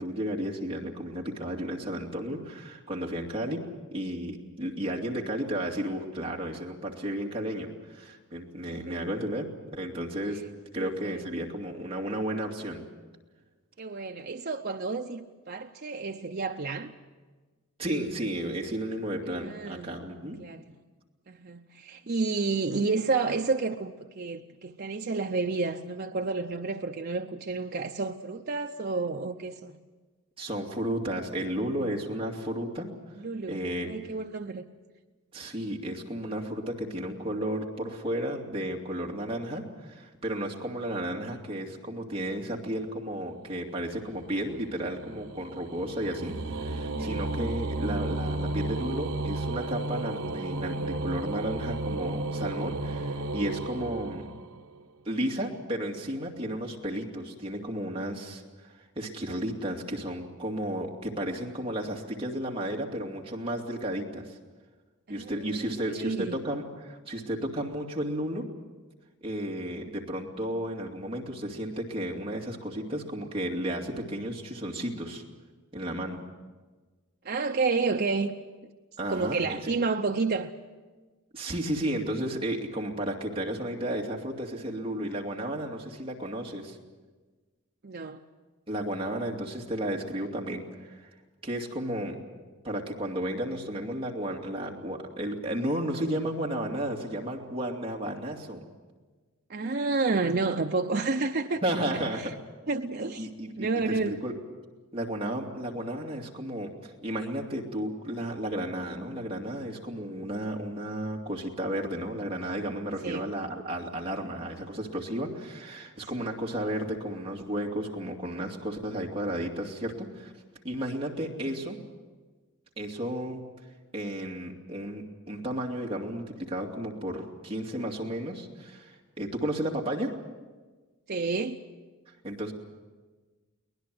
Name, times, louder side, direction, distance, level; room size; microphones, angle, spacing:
voice 1, 0.0-3.6 3.9-10.4 10.7-12.9 17.8-20.4 30.4-32.9 33.5-33.9 35.3-54.3 55.0-64.4 65.1-68.5 69.2-75.2 75.7-76.2 79.0-79.7 81.3-86.8 88.7-91.1 91.4-92.2 92.6-98.6 101.6-102.3 103.2-104.3 104.9-120.3 120.6-121.8 122.8-123.4 123.9-130.1 132.2-132.5, right 1 dB, 25° right, 2.5 m, -33 dB
voice 2, 10.8-11.2 13.8-16.9 19.4-19.9 20.4-20.7 21.3-29.8 33.2-34.7 47.0-47.3 65.1-65.3 65.9-66.4 77.2-78.3 78.6-78.7 79.1-80.5 87.8-88.2 99.5-101.6 102.7-103.3 103.6-104.2 113.0-113.3 131.1-131.6, right 3 dB, 45° right, 0.7 m, -30 dB
sound 1, 43.9-54.8, right 2 dB, 70° right, 1.1 m, -33 dB
23.5 x 19.5 x 7.8 m
head